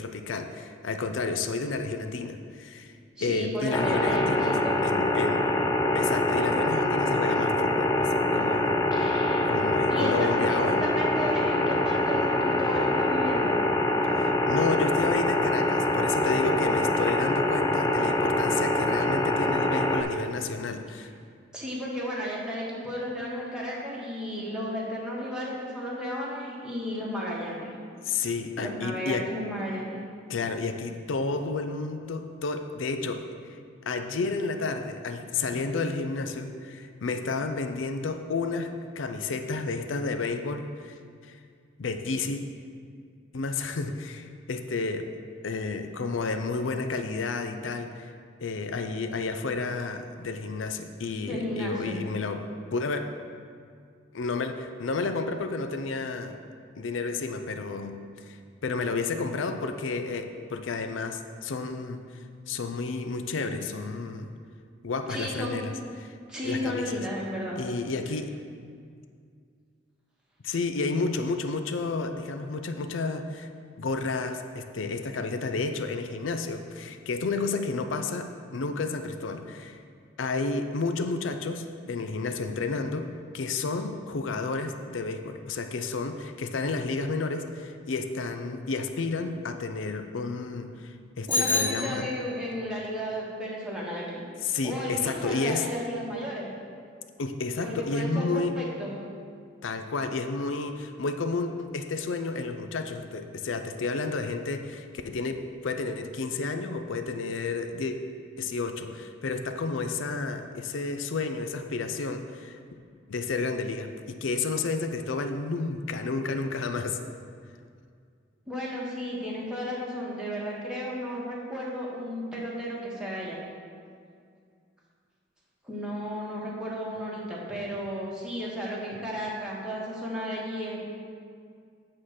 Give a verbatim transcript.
tropical. Al contrario, soy de una región andina. Sí, eh, por y las regiones andinas, en, en, exacto, y las regiones andinas se juega más fútbol, así como, como en Y ese Colombia o en... departamento, ¿en qué parte del territorio está viviendo? No, yo estoy ahorita en Caracas, por eso te digo que me estoy dando cuenta de la importancia que realmente tiene el béisbol a nivel nacional. Sí, porque bueno, ya está el equipo de los Leones del Caracas y los eternos rivales que son los Leones y los Magallanes. Sí, ah, Los y, y Navegantes del aquí- Magallanes. claro, y aquí todo el mundo, todo, de hecho, ayer en la tarde, al- saliendo del gimnasio, me estaban vendiendo unas camisetas de estas de béisbol bellísimas, este, eh, como de muy buena calidad y tal, eh, ahí, ahí afuera del gimnasio. Del Y, y, y gimnasio. me la pude ver. No me, no me la compré porque no tenía dinero encima, pero, pero me la hubiese comprado porque, eh, porque además son, son muy, muy chéveres, son guapas las Sí, franelas, son, las sí, son camisas. lindas, en verdad. Y, y aquí, sí, y hay mucho, mucho, mucho, digamos, muchas, muchas gorras, este, estas camisetas, de hecho, en el gimnasio, que esto es una cosa que no pasa nunca en San Cristóbal. Hay muchos muchachos en el gimnasio entrenando que son jugadores de béisbol, o sea, que son, que están en las ligas menores y están y aspiran a tener un, este, Una a, digamos, posición a- en, en la liga venezolana de aquí. sí, O exacto, incluso en, y la- en las es, ligas mayores. y- exacto, Porque y es pueden ser muy, prospectos. tal cual, y es muy, muy común este sueño en los muchachos. Te- O sea, te estoy hablando de gente que tiene, puede tener quince años o puede tener dieciocho, pero está como esa, ese sueño, esa aspiración de ser grande liga. Y que eso no se ve en San Cristóbal nunca, nunca, nunca jamás. Bueno, sí, tienes toda la razón. De verdad creo, no recuerdo un pelotero que sea de allá. No, no recuerdo uno ahorita, pero sí, o sea, lo que es Caracas, toda esa zona de allí es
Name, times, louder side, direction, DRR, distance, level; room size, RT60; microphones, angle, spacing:
voice 1, 0.0-2.9 3.2-4.5 4.8-5.5 5.9-8.7 9.4-10.9 14.2-21.1 28.0-29.3 30.3-33.2 33.5-33.6 33.9-41.0 41.2-41.4 41.8-42.4 43.3-45.1 45.4-48.1 48.4-53.1 54.1-56.4 56.8-58.4 58.6-62.0 62.5-64.3 64.8-65.7 66.0-66.2 66.4-67.1 67.6-68.3 70.4-73.5 73.8-79.8 80.2-83.1 83.3-92.1 94.4-95.7 97.2-98.5 99.6-108.0 108.4-112.6 113.1-117.0, left 3 dB, 85° left, 7 dB, 0.5 m, -31 dB
voice 2, 3.2-4.8 8.9-9.5 9.9-13.6 21.5-27.7 28.6-30.0 51.2-52.0 65.1-65.6 66.3-67.6 91.3-94.2 94.6-96.5 97.6-98.9 118.5-123.4 125.6-130.8, equal, 5° right, -6 dB, 1.4 m, -33 dB
sound 1, 3.7-20.0, left 1 dB, 15° left, 0.4 m, -25 dB
Bicycle bell, 91.3-92.5, left 3 dB, 45° left, 2.2 m, -28 dB
8.6 x 3.8 x 6.5 m, 2.2 s
head